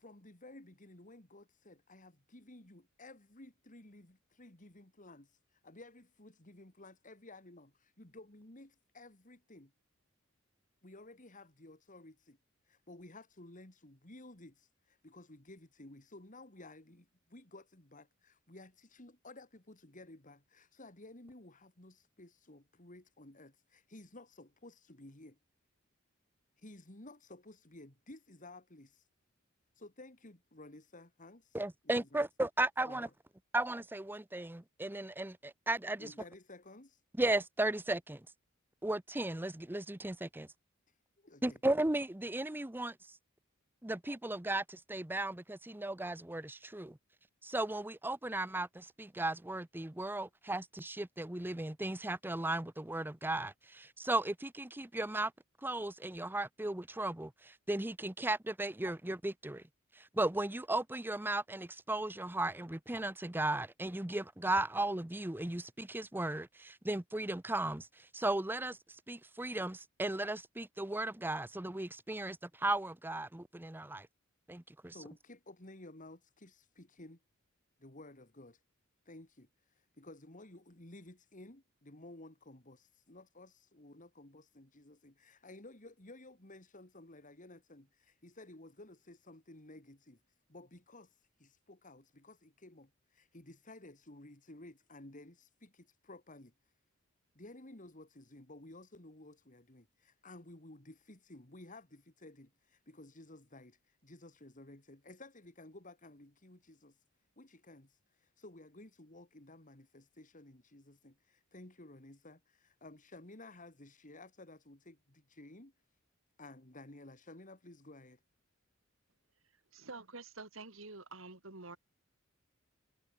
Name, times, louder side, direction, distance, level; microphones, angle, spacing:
voice 1, 0.0-9.7 10.8-12.4 12.7-25.4 26.6-29.0 29.8-31.6 32.0-32.3 32.8-33.1 36.0-37.0 41.2-41.6 74.9-77.2 77.8-78.6 79.0-79.5 79.8-90.2 90.5-96.5 97.3-107.0 107.4-115.7 116.4-118.2, left 2 dB, 40° left, 3.0 m, -54 dB
voice 2, 31.5-33.1 33.5-36.1 37.2-38.3 38.8-40.5 41.4-43.0 43.8-47.0 47.4-55.3 55.6-59.6 59.9-74.1 74.5-74.9, right 2 dB, 10° right, 0.7 m, -36 dB
voice 3, 119.7-121.8, right 3 dB, 70° right, 3.4 m, -48 dB
head